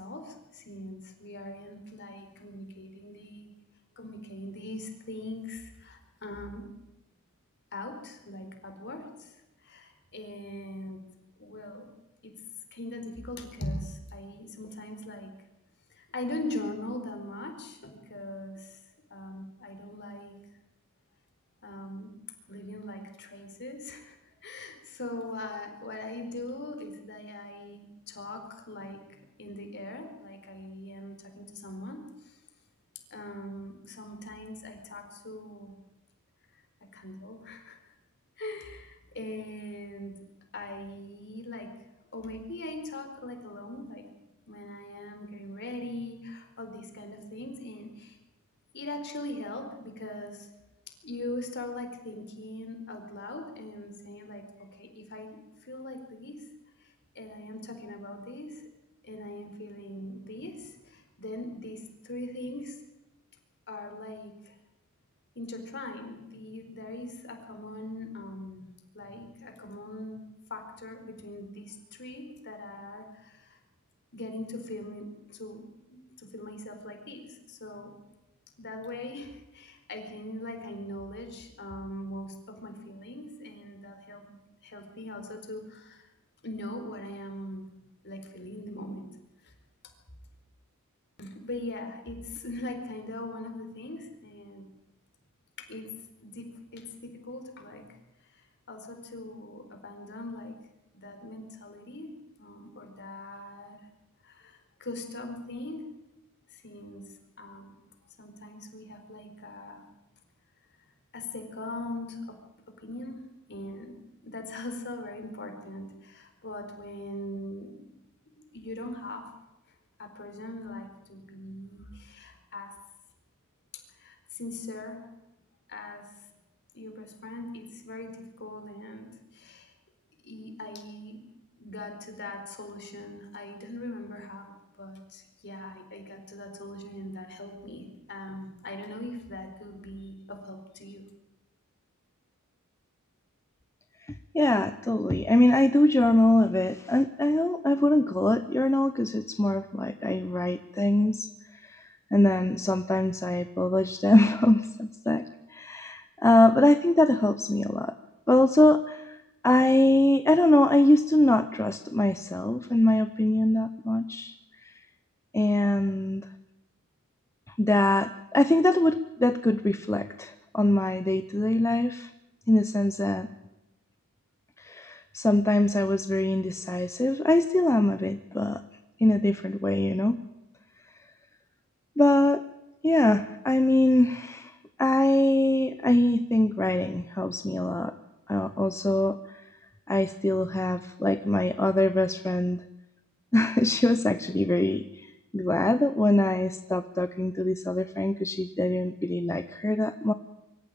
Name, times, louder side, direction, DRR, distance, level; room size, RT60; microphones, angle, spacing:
voice 1, 0.0-3.5 4.0-6.6 7.7-9.4 9.6-11.0 11.4-11.9 12.2-12.3 12.7-15.3 15.9-18.8 19.1-20.3 21.6-22.1 22.5-32.4 33.1-35.7 36.9-37.8 38.4-40.2 40.5-41.7 42.1-44.0 44.5-48.2 48.7-50.5 51.0-56.4 56.8-58.6 59.0-62.8 63.7-64.6 65.3-68.7 68.9-70.2 70.5-73.6 74.1-75.6 75.9-77.9 78.6-86.1 86.4-87.7 88.0-89.1 89.4-89.5 91.2-94.6 95.6-95.9 96.2-97.9 98.3-100.5 100.9-103.8 104.2-105.8 106.5-107.0 107.4-107.7 108.2-109.8 111.1-112.4 112.8-113.2 113.5-117.9 118.3-119.2 120.0-122.7 123.9-125.1 125.7-126.3 126.7-129.7 130.2-131.3 131.6-141.0, left 1 dB, 50° left, 5 dB, 4.4 m, -41 dB
voice 2, 144.1-151.3 151.6-155.2 155.5-157.9 158.3-159.2 159.4-164.3 164.6-164.7 165.3-166.3 167.6-172.1 172.5-173.3 174.6-178.6 179.0-180.2 182.0-182.4 182.8-184.5 184.8-187.9 188.3-189.4 189.9-192.6 193.3-195.1 195.3-200.1, left 1 dB, 15° left, 10 dB, 0.7 m, -23 dB
24.5 x 14.5 x 8.8 m, 0.93 s
head